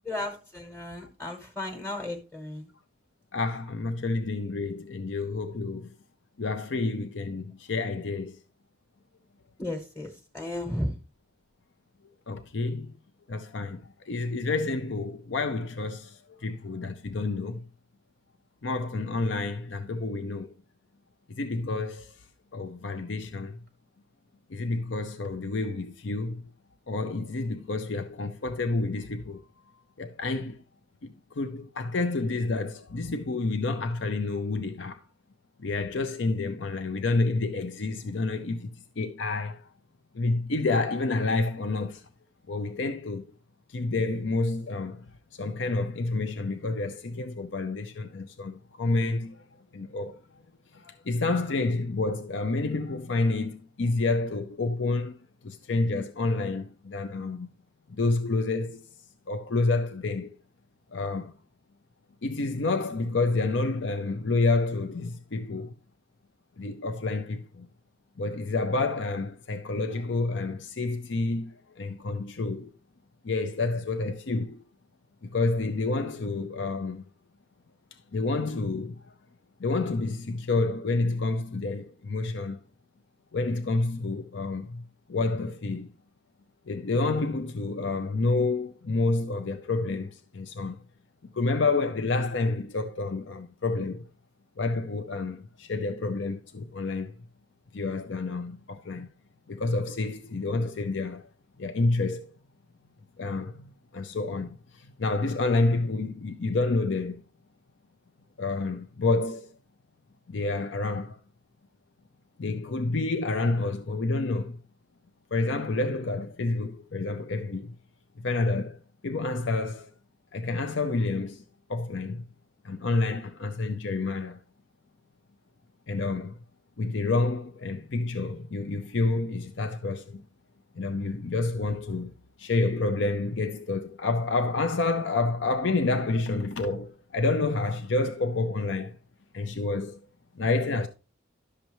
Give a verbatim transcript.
Good afternoon. I'm fine. How are you doing? Ah, I'm actually doing great, and you hope you you are free. We can share ideas. Yes, yes, I am. Okay, that's fine. It's, it's very simple. Why we trust people that we don't know more often online than people we know? Is it because of validation? Is it because of the way we feel, or is it because we are comfortable with these people? Yeah, I could attest to this that these people we don't actually know who they are. We are just seeing them online. We don't know if they exist. We don't know if it is A I, if, it, if they are even alive or not. But we tend to give them most um, some kind of information because we are seeking for validation and some comment and all. It sounds strange, but uh, many people find it easier to open to strangers online than um, those closest or closer to them. Um, it is not because they are not um, loyal to these people, the offline people, but it is about um, psychological um, safety and control. Yes, that is what I feel because they, they want to um, they want to they want to be secured when it comes to their emotion, when it comes to um, what they feel. They, they want people to um, know most of their problems and so on. Remember when the last time we talked on um, problem, why people um, share their problem to online viewers than um, offline because of safety. They want to save their their interest um, and so on. Now, these online people, you, you don't know them, um, but they are around. They could be around us, but we don't know. For example, let's look at Facebook, for example, F B. You find out that people answers, I can answer Williams offline and online I'm answering Jeremiah. And um with a wrong um, picture, you, you feel it's that person. And um you just want to share your problem, get started. I've I've answered, I've I've been in that position before. I don't know her, she just pop up online and she was narrating her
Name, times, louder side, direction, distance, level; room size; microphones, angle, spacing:
voice 1, 0.0-2.7 9.6-11.0, left 1 dB, 10° left, 1.1 m, -34 dB
voice 2, 3.3-6.0 6.4-8.4 12.3-12.9 13.3-17.6 18.6-20.5 21.3-22.2 22.5-23.6 24.5-26.4 26.9-29.4 30.0-30.6 31.0-35.0 35.6-38.7 39.0-39.7 40.1-42.0 42.5-43.3 43.7-45.0 45.3-49.4 49.7-50.2 50.7-55.2 55.4-57.5 57.9-58.8 59.3-60.3 60.9-61.3 62.2-65.7 66.6-67.7 68.2-72.7 73.2-74.6 75.2-77.0 78.1-79.0 79.6-82.6 83.3-84.8 85.1-85.9 86.7-90.8 91.3-94.1 94.6-97.1 97.7-99.1 99.5-101.3 101.6-102.3 103.2-107.2 108.4-109.5 110.3-111.2 112.4-114.6 115.3-117.8 118.2-118.8 119.0-119.9 120.3-121.4 121.7-122.2 122.6-124.4 125.9-126.4 126.8-130.2 130.8-132.1 132.4-139.0 139.3-140.0 140.4-140.9, left 3 dB, 65° left, 0.6 m, -29 dB
11.5 x 6.7 x 3.0 m
head